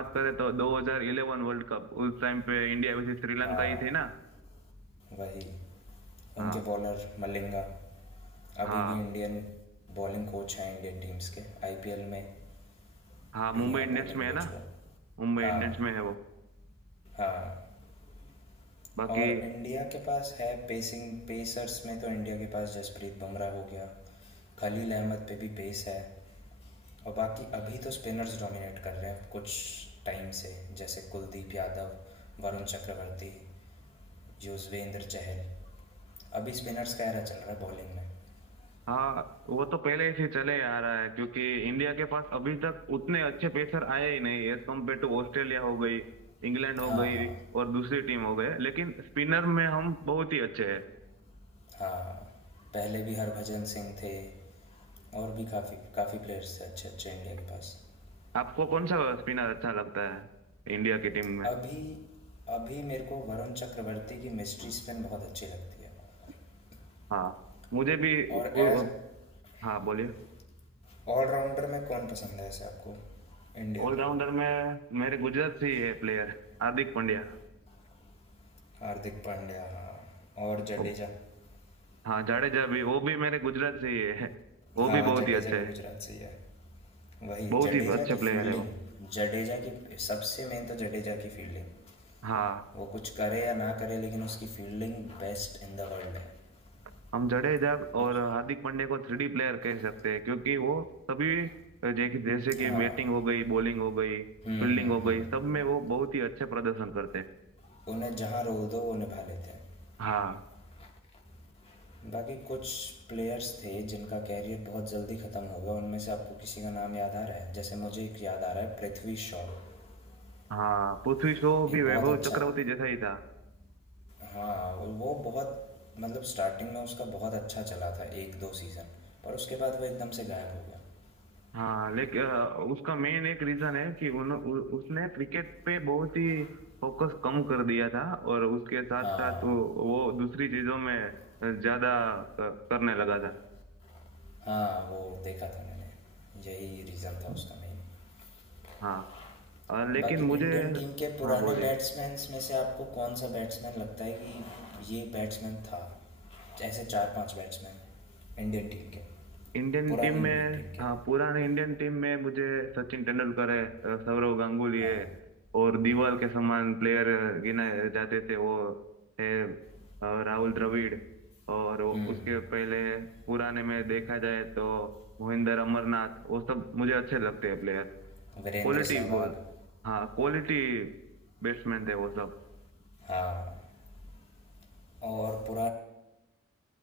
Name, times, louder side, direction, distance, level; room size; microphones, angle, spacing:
voice 1, 0.0-4.1 6.4-6.6 8.6-9.0 13.3-14.5 15.2-16.2 19.0-19.4 38.9-46.1 46.4-50.8 58.3-60.3 60.7-61.5 67.1-67.3 67.7-68.9 69.6-70.1 73.8-76.3 76.6-77.3 80.8-80.9 82.0-84.3 84.8-85.7 87.5-88.6 92.2-92.7 97.1-101.5 101.8-104.3 104.6-107.3 110.0-110.4 120.5-123.2 131.5-136.5 136.8-141.1 141.4-143.3 147.3-147.4 148.8-149.0 149.7-150.8 151.2-151.7 159.5-165.1 165.5-168.8 169.2-169.6 170.0-171.0 171.5-174.9 175.2-177.9 178.6-179.3 179.8-180.9 181.4-182.3, right 5 dB, 75° right, 0.7 m, -30 dB
voice 2, 3.4-3.8 5.1-5.5 6.4-7.7 8.5-9.5 9.9-12.3 13.5-14.6 15.4-15.8 17.2-17.5 19.1-23.9 24.6-26.0 27.0-31.9 32.4-33.4 34.4-35.4 36.3-38.0 46.8-47.3 51.8-52.1 52.7-54.3 55.1-55.7 56.0-57.7 61.4-62.0 62.5-65.6 68.3-68.9 71.1-73.0 73.5-73.9 75.7-75.8 78.8-80.0 80.4-81.1 84.8-86.3 87.2-88.7 89.0-91.7 92.7-96.3 98.0-98.1 102.6-103.0 104.4-105.6 107.9-109.4 112.0-119.6 121.7-122.4 124.2-125.5 125.9-128.9 129.2-130.6 136.4-136.5 139.0-139.5 144.4-145.5 146.3-147.7 148.9-149.3 149.9-155.9 156.5-157.7 158.4-159.0 159.9-160.7 161.4-161.5 164.8-165.0 171.9-172.3 178.4-179.4 183.1-183.5 185.0-185.7, left 2 dB, 30° left, 1.6 m, -36 dB
20.0 x 15.0 x 2.4 m
head